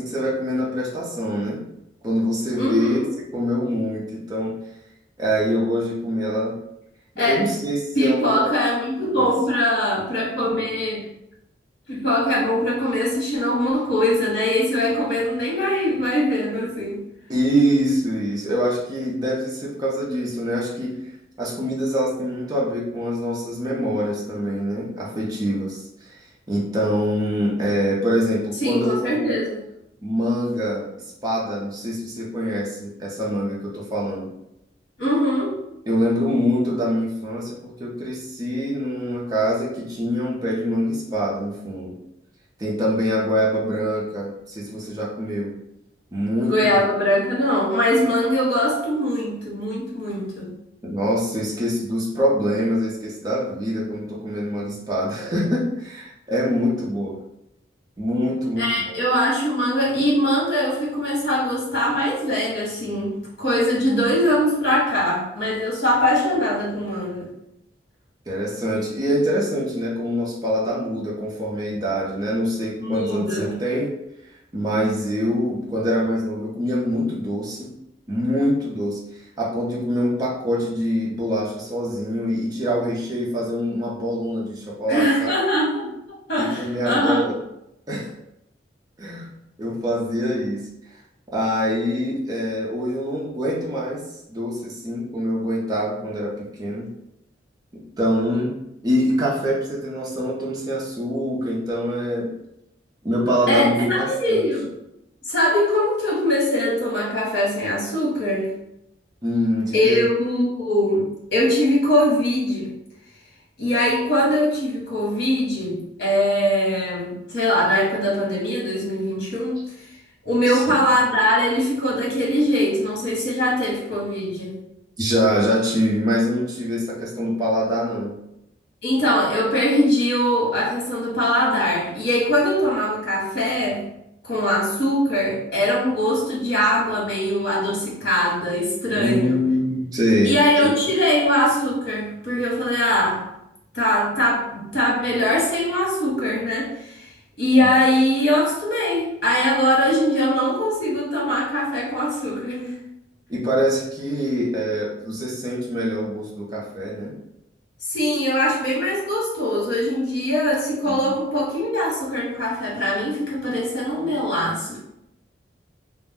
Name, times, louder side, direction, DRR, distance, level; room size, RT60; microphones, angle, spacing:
voice 1, 0.0-1.6 2.0-3.0 3.3-4.5 5.2-6.6 7.2-8.5 9.2-9.3 17.3-21.0 21.4-26.1 26.5-29.4 30.0-30.9 31.2-34.3 35.9-42.0 42.6-45.5 46.1-46.9 50.8-57.2 58.0-58.9 68.3-74.0 74.5-77.7 78.1-79.0 79.4-85.3 86.4-87.4 87.9-88.1 89.0-89.3 89.6-90.7 91.3-94.0 94.3-96.9 97.7-98.5 98.8-102.3 103.0-104.5 109.2-110.1 120.5-120.6 125.0-128.2 138.9-140.7 147.6-147.7 153.3-157.1 160.9-161.1, equal, 20° right, -5 dB, 0.5 m, -24 dB
voice 2, 2.6-3.1 7.2-7.4 7.9-11.0 11.9-17.0 28.6-29.6 35.0-35.6 46.5-50.5 58.6-67.3 72.8-73.6 84.9-87.3 103.5-104.7 105.2-108.5 109.7-112.7 113.6-119.6 120.2-124.6 128.8-133.8 134.2-139.4 140.2-143.3 143.7-147.1 147.4-152.8 157.9-164.8, left 1 dB, 65° left, -4 dB, 1.2 m, -21 dB
2.4 x 2.1 x 3.5 m, 0.82 s
head